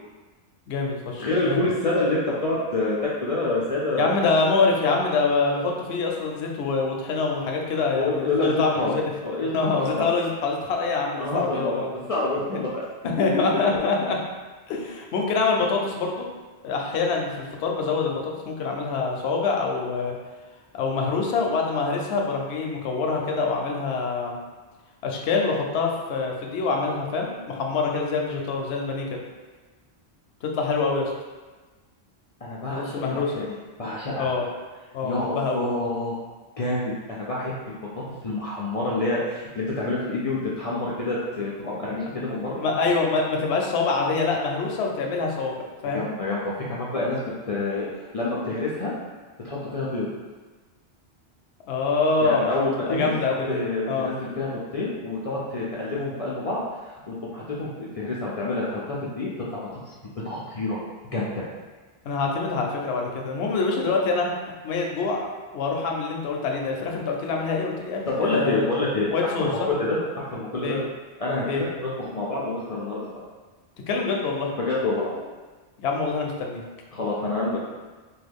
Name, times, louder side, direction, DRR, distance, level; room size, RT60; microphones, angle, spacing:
voice 1, 0.7-1.7 3.9-9.0 9.3-11.9 12.5-12.6 13.0-14.2 14.7-16.2 16.6-20.2 20.7-24.4 25.0-29.2 30.4-31.1 32.7-33.4 34.2-34.5 34.9-35.7 42.6-46.1 51.7-54.1 62.0-64.3 64.6-65.2 65.5-68.7 69.1-69.5 70.6-70.8 71.5-71.6 73.9-74.5 75.8-76.6, left 4 dB, 80° left, 0 dB, 0.8 m, -25 dB
voice 2, 1.2-4.2 7.9-8.9 9.2-10.1 11.2-12.8 32.4-33.4 33.8-34.4 35.0-36.1 36.6-42.6 45.9-47.9 48.1-48.9 49.4-50.1 52.2-53.1 53.5-59.7 60.2-60.8 61.1-61.4 68.1-70.8 71.2-73.0 74.5-75.2 76.9-77.6, left 2 dB, 55° left, -6 dB, 0.4 m, -27 dB
3.1 x 2.2 x 3.4 m, 1.3 s
omnidirectional pair, 1.1 m